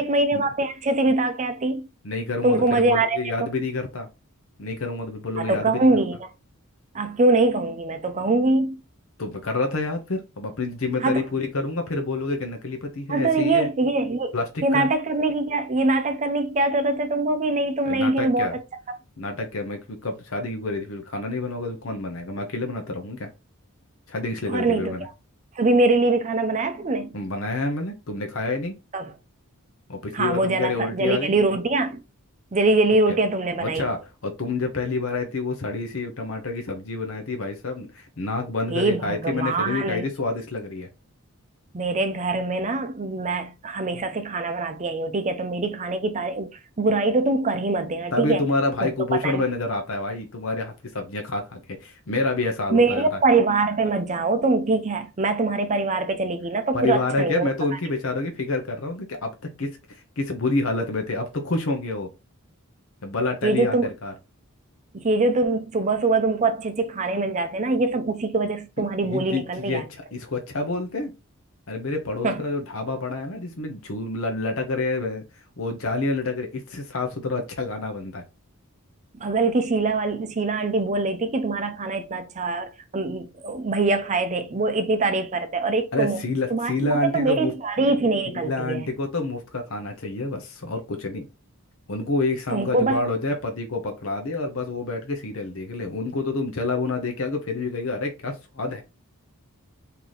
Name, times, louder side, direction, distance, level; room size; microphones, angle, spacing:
voice 1, 0.0-1.9 2.4-3.5 5.4-6.2 6.9-8.8 11.0-11.2 13.1-14.3 14.6-18.6 24.5-25.1 25.6-27.1 28.9-29.1 30.1-32.0 32.5-33.9 38.7-40.1 41.7-46.5 46.8-48.4 48.8-48.9 49.2-49.4 52.7-57.5 63.4-63.9 64.9-69.8 72.2-72.4 79.2-86.2 86.5-88.9 92.5-93.0, right 3 dB, 30° right, 0.5 m, -23 dB
voice 2, 2.0-4.1 4.6-5.9 9.2-13.7 14.3-14.9 17.9-18.6 19.2-23.3 24.1-25.1 27.1-28.8 29.9-31.3 33.1-33.2 33.6-40.9 48.1-53.2 56.7-62.1 63.0-64.1 68.8-71.1 71.7-75.2 75.6-78.2 85.9-87.5 88.3-91.3 91.9-98.8, left 3 dB, 60° left, 0.7 m, -28 dB
3.2 x 2.8 x 3.9 m
head